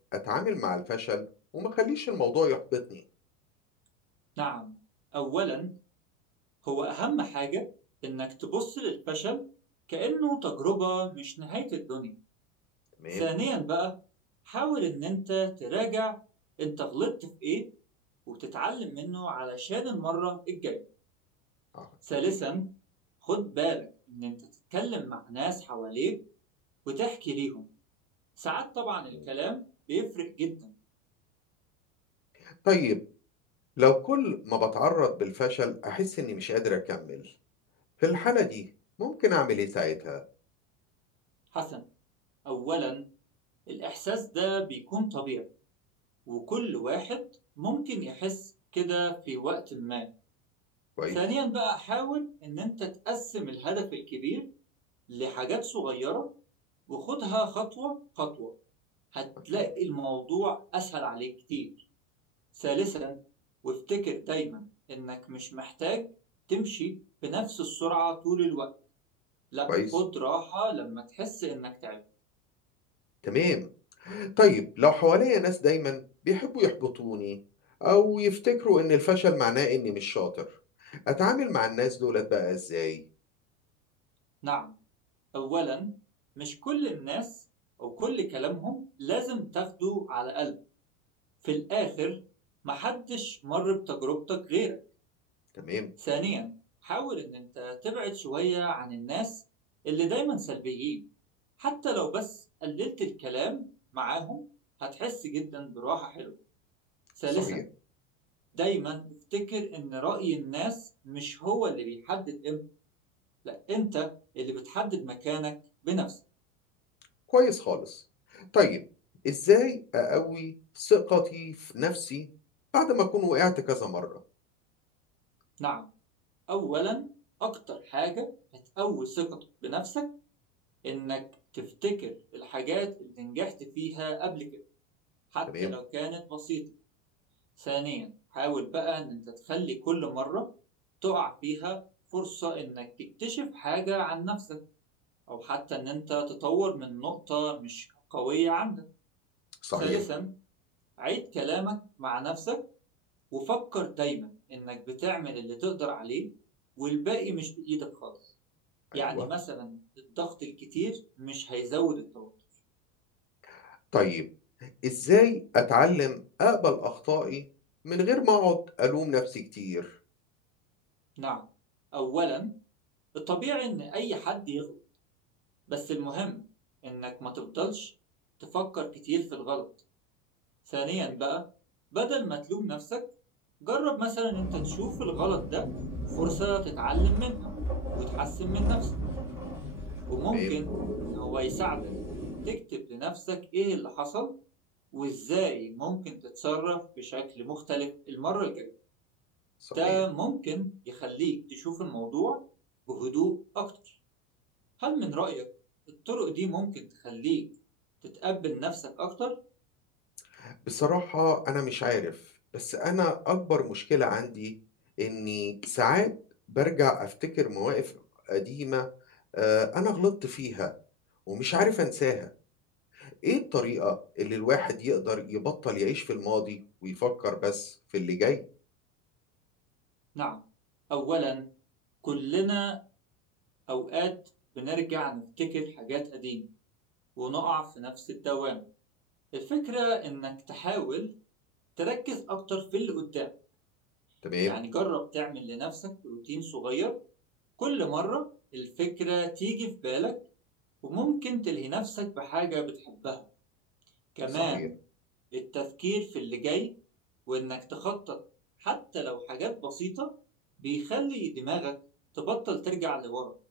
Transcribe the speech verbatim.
أتعامل مع الفشل وما أخليش الموضوع يحبطني؟ نعم، أولاً هو أهم حاجة إنك تبص للفشل كأنه تجربة مش نهاية الدنيا. تمام. ثانياً بقى حاول إن أنت تراجع أنت غلطت في إيه وتتعلم منه علشان المرة الجاية. آه. ثالثاً خد بالك إن أنت تتكلم مع ناس حواليك وتحكي ليهم، ساعات طبعاً الكلام بيفرق جداً. طيب لو كل ما بتعرض بالفشل أحس إني مش قادر أكمل، في الحالة دي ممكن أعمل إيه ساعتها؟ حسن، أولاً الإحساس ده بيكون طبيعي وكل واحد ممكن يحس كده في وقت ما. كويس. ثانياً بقى حاول إن أنت تقسم الهدف الكبير لحاجات صغيرة وخدها خطوة خطوة، هتلاقي الموضوع أسهل عليك كتير. ثالثاً وافتكر دايماً إنك مش محتاج تمشي بنفس السرعة طول الوقت، لا كويس. خد راحة لما تحس إنك تعبت. تمام. طيب لو حواليا ناس دايما بيحبوا يحبطوني أو يفتكروا إن الفشل معناه إني مش شاطر، أتعامل مع الناس دولت بقى إزاي؟ نعم، أولاً مش كل الناس أو كل كلامهم لازم تاخده على قلب، في الآخر محدش مر بتجربتك غيرك. تمام. ثانياً حاول إن أنت تبعد شوية عن الناس اللي دايماً سلبيين، حتى لو بس قللت الكلام معاهم هتحس جداً براحة حلوة. ثالثاً صحيح. دايماً افتكر إن رأي الناس مش هو اللي بيحدد قيمتك، لا أنت اللي بتحدد مكانك بنفسك. كويس خالص. طيب إزاي أقوي ثقتي في نفسي بعد ما أكون وقعت كذا مرة؟ نعم، أولاً أكتر حاجة هتقوي ثقتك بنفسك إنك تفتكر الحاجات اللي نجحت فيها قبل كده حتى تمام. لو كانت بسيطة. ثانياً حاول بقى إن أنت تخلي كل مرة تقع فيها فرصة إنك تكتشف حاجة عن نفسك، أو حتى إن أنت تطور من نقطة مش قوية عندك. صحيح. ثالثاً عيد كلامك مع نفسك وفكر دايماً إنك بتعمل اللي تقدر عليه والباقي مش بإيدك خالص. يعني أيوة. مثلاً الضغط الكتير مش هيزود التوتر. طيب إزاي أتعلم أقبل أخطائي من غير ما أقعد ألوم نفسي كتير؟ نعم، أولاً الطبيعي إن أي حد يغلط، بس المهم إنك ما تفضلش تفكر كتير في الغلط. ثانياً بقى بدل ما تلوم نفسك جرب مثلاً أنت تشوف الغلط ده فرصة تتعلم منها وتحسن من نفسك، وممكن إن هو يساعدك تكتب لنفسك إيه اللي حصل وإزاي ممكن تتصرف بشكل مختلف المرة الجاية. ده ممكن يخليك تشوف الموضوع بهدوء أكتر. هل من رأيك الطرق دي ممكن تخليك تتقبل نفسك أكتر؟ بصراحة أنا مش عارف، بس أنا أكبر مشكلة عندي إني ساعات برجع أفتكر مواقف قديمة آه، أنا غلطت فيها ومش عارف أنساها. إيه الطريقة اللي الواحد يقدر يبطل يعيش في الماضي ويفكر بس في اللي جاي؟ نعم، أولاً كلنا أوقات بنرجع نفتكر حاجات قديمة ونقع في نفس الدوامة. الفكرة إنك تحاول تركز أكتر في اللي قدام. تمام. يعني جرب تعمل لنفسك روتين صغير كل مرة الفكرة تيجي في بالك، وممكن تلهي نفسك بحاجة بتحبها. كمان صحيح. التفكير في اللي جاي وإنك تخطط حتى لو حاجات بسيطة بيخلي دماغك تبطل ترجع لورا.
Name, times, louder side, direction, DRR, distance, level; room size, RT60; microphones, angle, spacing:
voice 1, 0.1-1.2 1.5-3.0 13.0-13.2 21.7-21.9 32.6-33.0 33.8-37.2 38.0-38.6 39.0-40.2 51.0-51.2 69.7-69.9 73.2-73.7 74.0-77.4 77.8-80.4 80.9-83.0 95.6-95.9 107.4-107.6 117.3-118.0 118.3-118.8 119.2-122.3 122.7-124.2 135.5-135.7 149.6-150.0 158.9-159.3 163.5-164.2 164.8-167.4 167.8-169.9 190.3-190.6 199.8-199.9 210.4-212.1 212.5-214.5 215.0-216.1 216.5-217.9 218.3-218.9 219.3-220.7 221.3-222.3 223.0-228.4 244.2-244.5 254.5-254.7, left 6 dB, 30° left, 7 dB, 0.3 m, -26 dB
voice 2, 4.4-4.7 5.1-5.7 6.6-7.6 8.0-9.4 9.9-12.1 13.1-13.9 14.5-16.2 16.6-17.6 18.3-20.8 22.1-22.6 23.3-24.4 24.7-26.2 26.9-27.7 28.4-29.6 29.9-30.7 41.5-41.8 42.4-43.0 43.7-45.4 46.3-47.2 47.6-48.4 48.7-50.1 51.1-54.5 55.1-56.3 56.9-58.5 59.1-61.7 62.6-63.2 63.6-64.6 64.9-66.0 66.5-66.9 67.2-68.7 69.5-72.0 84.4-84.7 85.3-85.9 86.4-87.3 87.8-90.5 91.4-92.2 92.6-94.8 96.0-96.5 96.8-99.3 99.8-101.0 101.6-102.3 102.6-103.6 103.9-104.4 104.8-106.3 107.2-107.6 108.5-109.1 109.3-110.8 111.0-112.6 113.4-115.5 115.8-116.2 125.6-125.9 126.5-127.1 127.4-128.3 128.8-130.1 130.8-131.2 131.5-134.5 135.3-136.6 137.6-139.2 139.5-140.5 141.0-141.8 142.1-142.9 143.2-144.6 145.3-147.8 148.1-148.8 149.8-150.3 151.0-152.6 153.3-156.3 156.8-158.1 158.9-159.8 160.2-162.3 171.2-171.5 171.9-172.5 173.1-174.8 175.7-176.4 176.8-177.9 178.5-179.6 180.7-181.4 181.9-183.0 183.6-185.7 186.2-187.5 188.0-188.9 190.1-190.7 191.0-191.9 192.5-194.3 194.9-198.7 199.7-202.4 202.9-203.7 204.8-205.5 206.1-207.4 208.2-209.4 230.1-230.4 230.9-231.5 232.0-232.8 233.7-234.2 234.6-236.4 237.2-238.6 239.3-241.1 241.8-243.3 244.4-247.0 247.6-248.3 248.5-250.2 250.8-253.2 254.2-254.7 255.3-256.7 257.3-258.2 258.6-260.1 260.6-261.8 262.1-263.3, right 4 dB, 85° right, 3 dB, 0.8 m, -32 dB
sound 1, 184.3-192.5, right 1 dB, 5° right, 0.8 m, -33 dB
2.2 x 2.1 x 2.9 m, 0.33 s
hypercardioid pair, 90°, 41 cm